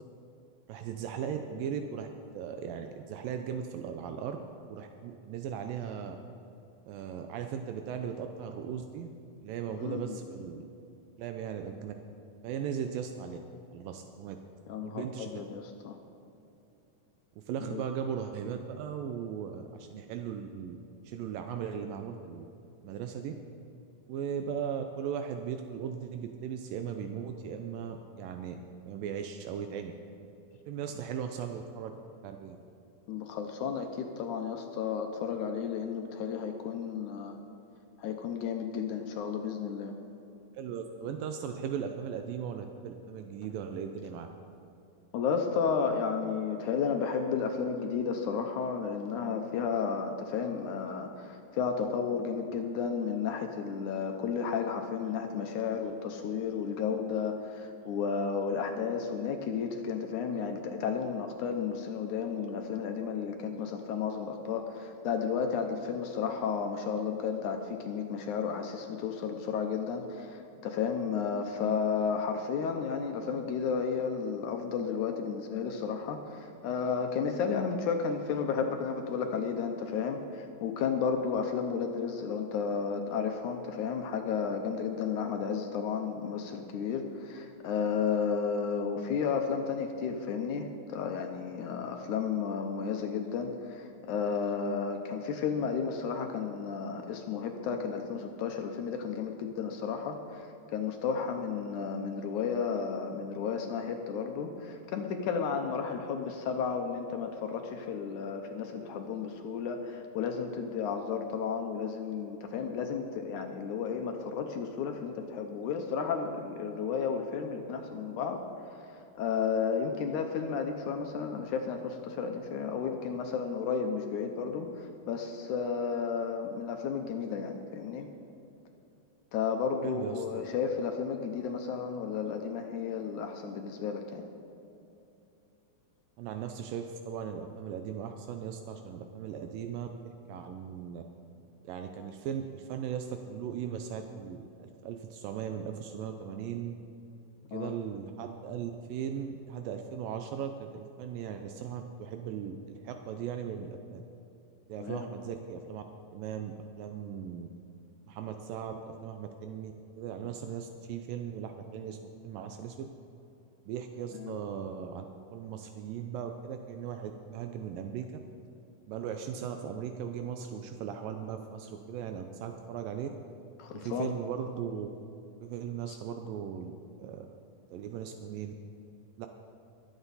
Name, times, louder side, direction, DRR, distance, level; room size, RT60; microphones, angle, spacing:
voice 1, 0.7-2.1 2.3-4.4 4.7-6.2 6.9-9.1 9.4-10.6 11.2-11.9 12.4-13.4 13.7-14.4 14.8-15.4 17.4-20.8 21.0-22.5 22.8-23.3 24.1-28.6 28.9-30.0 30.7-31.9 32.2-32.6 40.5-44.3 129.8-130.4 136.2-141.0 141.6-146.7 147.5-154.0 154.7-155.8 156.1-157.5 158.1-162.9 163.7-165.1 165.3-168.1 168.9-173.1 173.7-174.9 175.4-176.7 177.0-177.3 177.7-178.5 179.2-179.3, right 8 dB, 85° right, 6 dB, 2.4 m, -38 dB
voice 2, 9.8-10.2 14.7-16.0 17.7-17.8 33.1-37.4 38.0-40.0 45.1-128.1 129.3-134.3 147.5-147.7 154.8-155.1 164.2-164.4 173.6-174.1 175.9-176.0, left 6 dB, 75° left, 4 dB, 2.0 m, -33 dB
24.0 x 8.1 x 4.1 m, 2.8 s
omnidirectional pair, 4.0 m